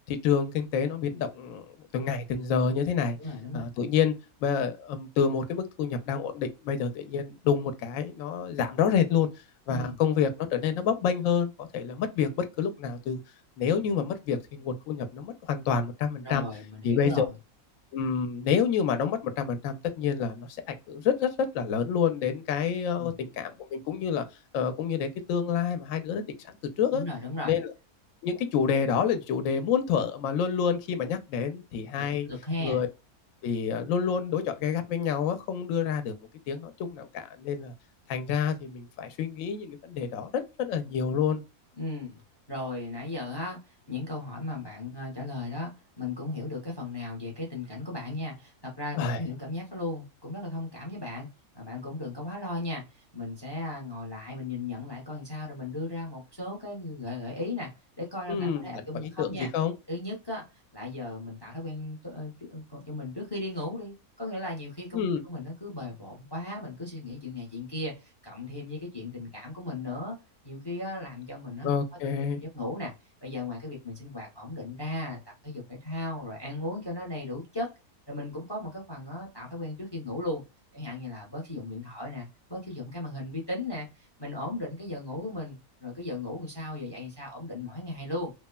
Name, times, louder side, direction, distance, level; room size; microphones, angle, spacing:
voice 1, 0.1-1.6 1.9-3.2 3.5-4.1 4.4-9.3 9.7-13.2 13.6-16.4 16.8-17.3 17.9-21.3 21.5-24.2 24.5-26.4 26.8-27.0 27.5-27.7 28.2-32.3 32.6-32.9 33.4-36.1 36.5-37.7 38.1-41.4 48.9-49.2 58.3-59.7 64.9-65.2 71.6-72.4, left 7 dB, 70° left, 0.9 m, -28 dB
voice 2, 3.2-3.7 9.7-10.0 16.2-17.3 23.0-23.2 26.9-27.5 32.0-32.8 41.8-42.2 42.5-51.3 51.5-52.8 53.1-57.7 58.0-59.5 59.9-60.4 60.7-70.2 70.4-71.7 72.4-72.9 73.2-77.7 78.1-80.4 80.7-88.3, left 2 dB, 30° left, 0.5 m, -36 dB
3.1 x 2.0 x 2.2 m
omnidirectional pair, 1.6 m